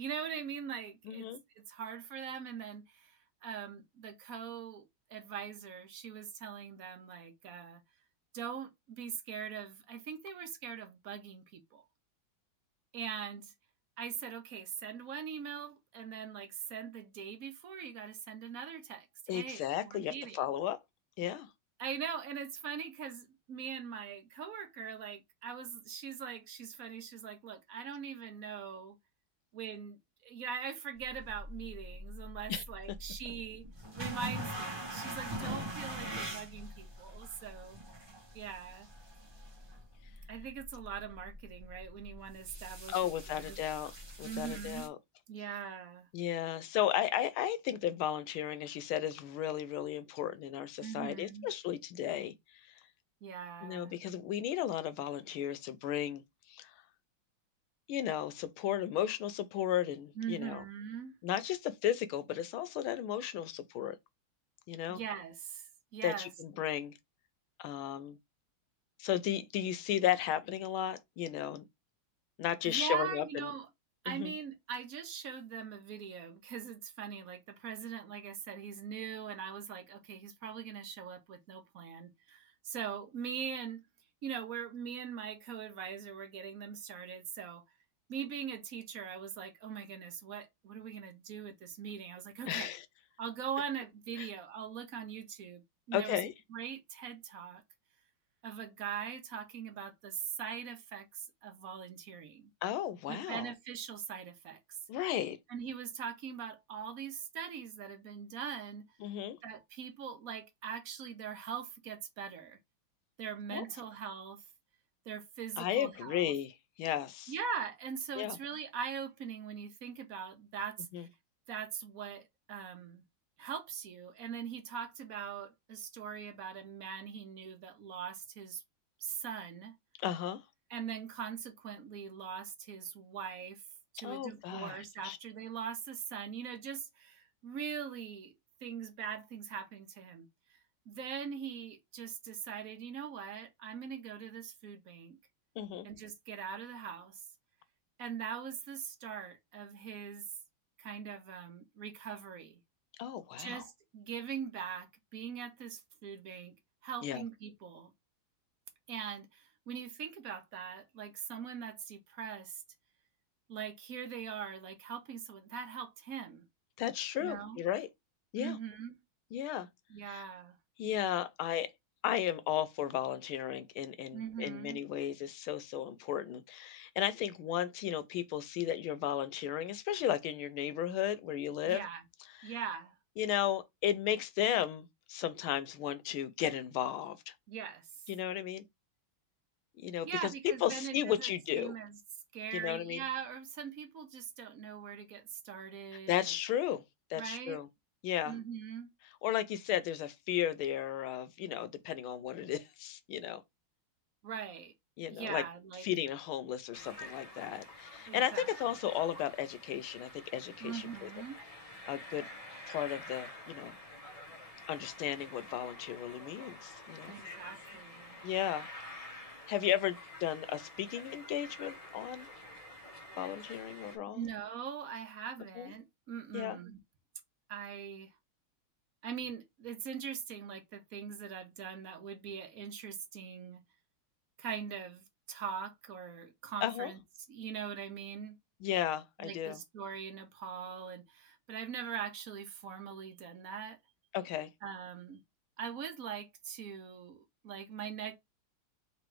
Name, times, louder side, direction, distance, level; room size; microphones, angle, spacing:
voice 1, 0.0-1.3 1.6-7.8 8.3-11.8 12.9-13.5 14.0-20.4 21.8-29.0 29.5-33.7 34.0-37.8 38.3-38.9 40.3-43.0 43.3-43.6 44.2-44.9 45.3-46.1 50.8-51.5 53.2-53.9 60.2-61.2 64.9-65.7 65.9-66.3 72.7-73.7 74.0-83.8 84.2-87.6 88.1-92.7 93.2-96.2 96.5-97.6 98.4-102.5 103.1-104.6 105.5-108.9 109.4-112.6 113.2-114.4 115.1-116.3 117.3-121.1 121.5-123.0 123.4-128.6 129.0-129.8 130.7-133.6 133.9-138.3 138.6-140.3 140.9-145.2 145.8-147.2 148.0-150.2 150.8-152.6 153.4-156.6 156.8-157.9 158.9-162.6 163.5-166.4 167.2-167.6 168.4-169.0 169.9-170.6 174.1-174.8 181.6-182.0 182.4-183.0 187.5-187.9 190.0-192.0 192.3-196.3 197.2-197.6 198.2-198.9 204.2-204.7 205.1-205.8 208.1-208.5 210.6-211.4 217.1-218.2 224.1-226.8 227.5-228.1 229.0-233.6 234.4-237.0 237.3-238.4 239.2-243.8 244.6-245.2 245.6-248.2, right 7 dB, 55° right, 1.1 m, -42 dB
voice 2, 1.1-1.4 19.3-20.8 21.2-21.5 32.5-32.6 35.4-35.7 42.9-43.9 44.2-45.0 46.1-52.3 53.6-56.2 56.5-56.7 57.9-60.6 61.2-64.0 64.7-65.0 66.0-67.0 67.6-68.2 69.0-71.6 72.4-73.5 74.1-74.3 92.5-92.8 94.2-94.3 95.9-96.3 102.6-103.5 104.9-105.4 109.0-109.4 113.5-113.6 115.6-116.5 116.8-117.3 118.2-118.4 120.9-121.0 130.0-130.4 134.0-135.2 145.6-145.9 153.0-153.6 157.0-157.2 166.8-167.9 168.3-168.6 169.3-169.7 170.1-170.2 170.8-171.7 172.0-181.8 182.4-182.5 183.2-187.3 188.1-188.6 189.8-190.3 190.6-191.7 192.5-193.0 196.1-196.8 197.1-197.7 198.0-198.4 199.2-203.4 205.0-205.4 205.8-211.1 211.9-212.3 212.7-213.8 214.7-217.2 218.2-218.7 219.5-222.3 223.2-224.2 225.6-225.7 226.3-226.6 236.6-236.9 238.6-239.6 244.1-244.5, left 11 dB, 90° left, 1.5 m, -34 dB
sound 1, 31.0-44.9, right 1 dB, 20° right, 0.7 m, -44 dB
sound 2, 206.7-224.0, left 1 dB, 35° left, 0.6 m, -49 dB
3.7 x 3.1 x 4.5 m
omnidirectional pair, 2.2 m